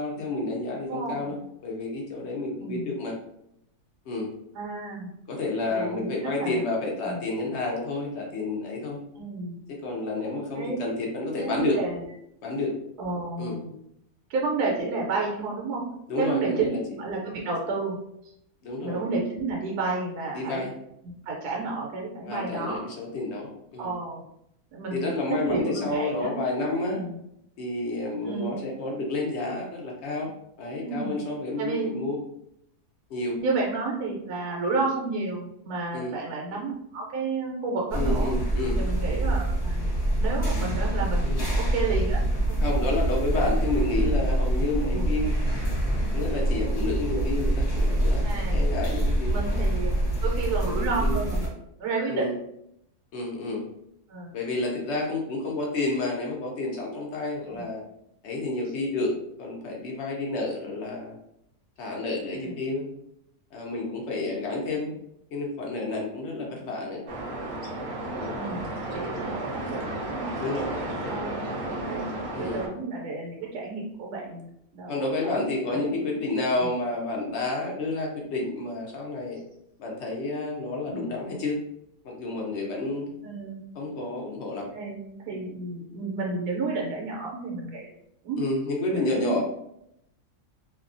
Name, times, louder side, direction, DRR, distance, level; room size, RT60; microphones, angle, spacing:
voice 1, 0.0-3.2 4.1-4.3 5.3-9.0 9.7-11.8 12.4-12.8 13.4-13.6 16.1-16.8 18.6-19.0 20.3-20.7 22.2-24.0 24.9-27.0 27.6-32.2 33.1-33.4 35.9-36.1 37.9-38.8 41.2-41.4 42.6-45.4 46.1-49.7 50.6-51.2 52.1-52.3 53.1-53.7 54.3-57.8 58.2-61.2 61.8-62.9 63.5-65.0 65.3-67.0 68.1-68.4 70.4-70.8 72.3-72.6 74.9-79.4 79.8-81.6 82.0-83.1 83.7-84.7 88.4-89.4, left 2 dB, 70° left, -1 dB, 0.6 m, -30 dB
voice 2, 0.8-1.3 2.6-2.9 4.5-5.1 5.7-6.6 7.0-7.2 9.2-9.6 10.5-10.8 11.4-12.1 13.0-13.7 14.3-15.8 16.2-16.7 17.0-18.0 18.8-20.7 21.0-22.8 23.8-24.2 24.7-26.3 26.9-27.2 28.2-28.6 30.8-31.1 31.6-32.0 33.4-38.4 38.8-39.9 40.2-42.6 43.3-43.4 44.9-45.2 48.2-48.6 49.3-49.9 50.2-51.5 51.8-52.2 54.1-54.3 57.5-57.7 62.4-62.6 68.3-70.3 71.1-74.9 75.2-75.4 75.7-75.8 76.6-76.7 80.9-81.2 83.2-83.6 84.7-87.9 88.2-88.4 88.8-89.4, right 3 dB, 85° right, -2 dB, 1.1 m, -31 dB
sound 1, 37.9-51.5, right 1 dB, 45° left, 1.0 m, -25 dB
sound 2, 67.1-72.7, right 1 dB, 55° right, 0.8 m, -33 dB
2.6 x 2.2 x 2.5 m, 0.77 s
omnidirectional pair, 1.6 m